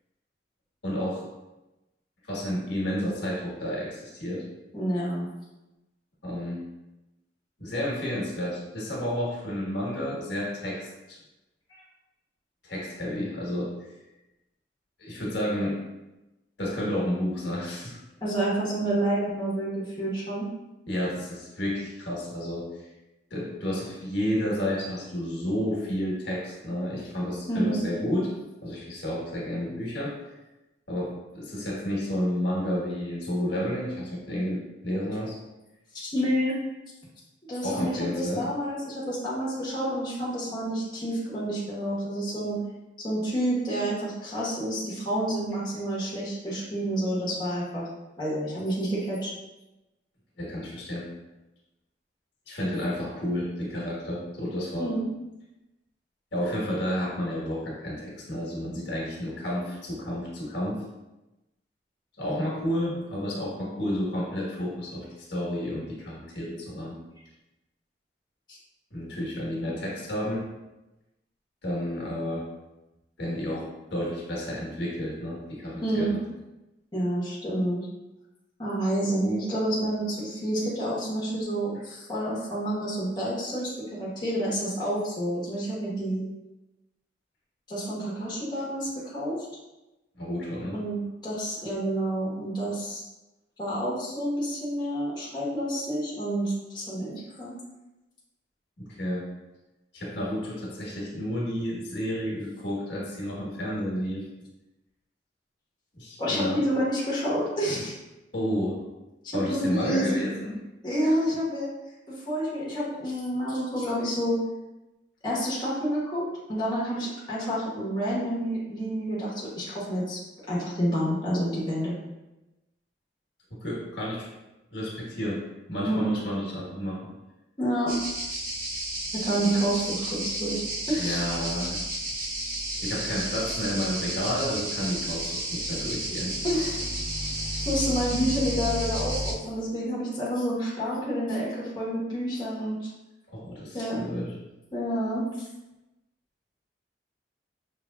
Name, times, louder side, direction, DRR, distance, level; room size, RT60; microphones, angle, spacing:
voice 1, 0.8-1.3 2.2-4.5 6.2-6.6 7.6-11.2 12.6-13.7 15.0-15.8 16.6-18.0 20.9-22.9 23.3-28.3 28.6-30.1 30.9-35.4 37.6-38.5 50.4-51.1 52.5-54.9 56.3-60.8 62.2-67.0 68.9-70.5 71.6-72.5 73.2-76.2 90.2-90.8 98.8-99.2 99.9-104.3 105.9-106.6 108.3-108.8 109.3-110.6 123.5-124.3 124.7-125.4 125.7-127.1 131.0-131.8 132.8-136.3 143.3-144.3, equal, 70° left, -4 dB, 1.3 m, -31 dB
voice 2, 4.7-5.3 11.7-11.8 18.2-20.5 27.5-27.8 35.9-36.5 37.5-42.6 43.0-47.9 48.2-49.3 54.8-55.0 68.5-68.6 75.8-76.1 76.9-77.9 78.6-86.2 87.7-89.4 90.7-93.0 93.6-97.5 106.2-107.9 109.2-110.2 110.8-111.7 112.1-114.4 115.2-116.2 116.5-120.2 120.5-121.9 125.8-126.1 127.6-127.9 129.2-130.6 130.9-131.2 136.4-136.8 137.6-142.9 143.7-144.1 144.7-145.3, right 1 dB, 25° left, -7 dB, 1.1 m, -29 dB
sound 1, 127.9-139.3, right 1 dB, 50° right, 0.9 m, -32 dB
5.9 x 3.4 x 2.3 m, 1.0 s
head